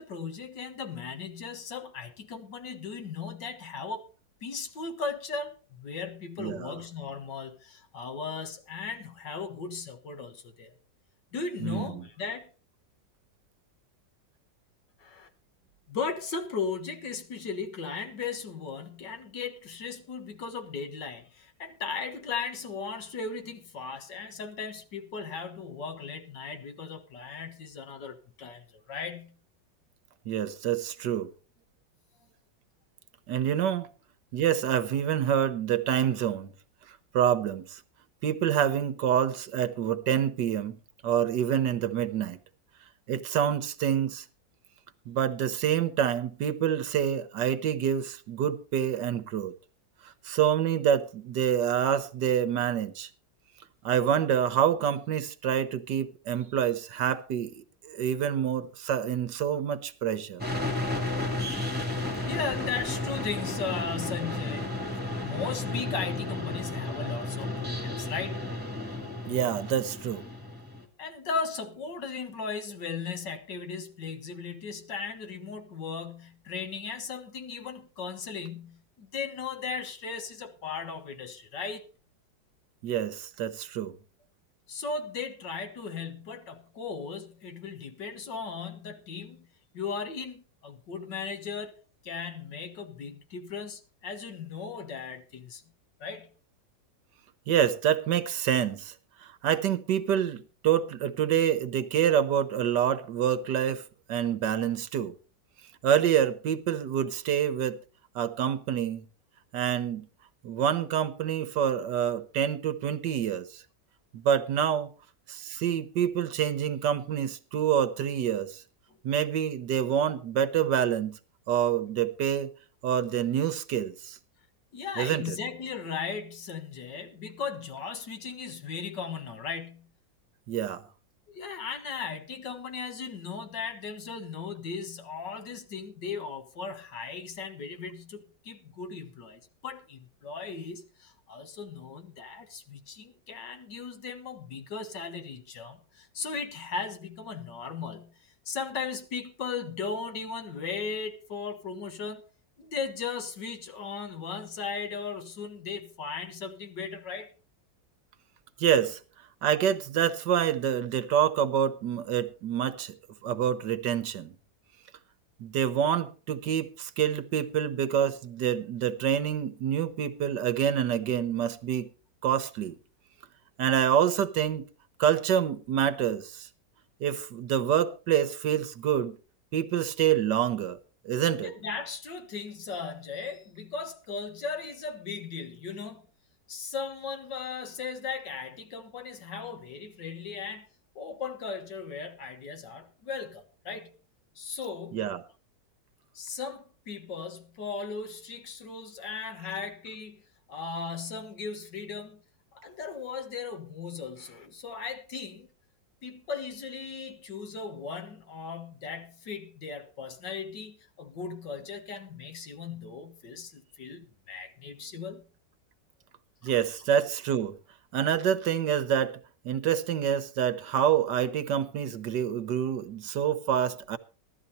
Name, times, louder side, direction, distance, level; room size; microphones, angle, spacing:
voice 1, 0.0-4.1 4.4-10.7 11.3-12.5 15.0-15.3 15.9-29.4 62.2-68.5 71.0-81.9 84.7-89.5 89.7-95.6 96.0-96.3 124.7-129.9 131.3-148.2 148.5-152.2 152.6-157.3 181.4-186.1 186.5-190.7 191.0-193.9 194.4-195.1 196.1-200.2 200.5-202.2 202.5-205.5 206.0-215.2 216.4-216.5, left 5 dB, 70° left, 2.1 m, -37 dB
voice 2, 6.4-6.8 11.6-12.0 30.3-31.3 33.3-33.9 34.3-36.5 36.9-37.8 38.2-40.8 41.0-42.4 43.1-44.2 45.1-49.5 50.0-53.1 53.8-60.4 69.2-70.2 82.8-84.0 97.5-98.9 99.2-103.8 104.1-105.1 105.8-107.8 108.1-109.0 109.5-110.1 110.4-113.6 114.1-114.9 115.3-118.6 119.0-121.2 121.5-122.5 122.8-124.2 125.0-125.4 130.5-130.8 158.6-159.0 159.4-163.0 163.2-164.4 165.4-171.9 172.2-172.7 173.6-174.7 175.0-176.5 177.0-179.2 179.5-180.8 181.0-181.5 194.9-195.2 216.4-217.6 217.9-219.2 219.4-224.0, right 9 dB, 70° right, 1.4 m, -27 dB
sound 1, 60.4-70.8, left 2 dB, 5° right, 2.6 m, -33 dB
15.5 x 12.0 x 4.1 m
omnidirectional pair, 2.0 m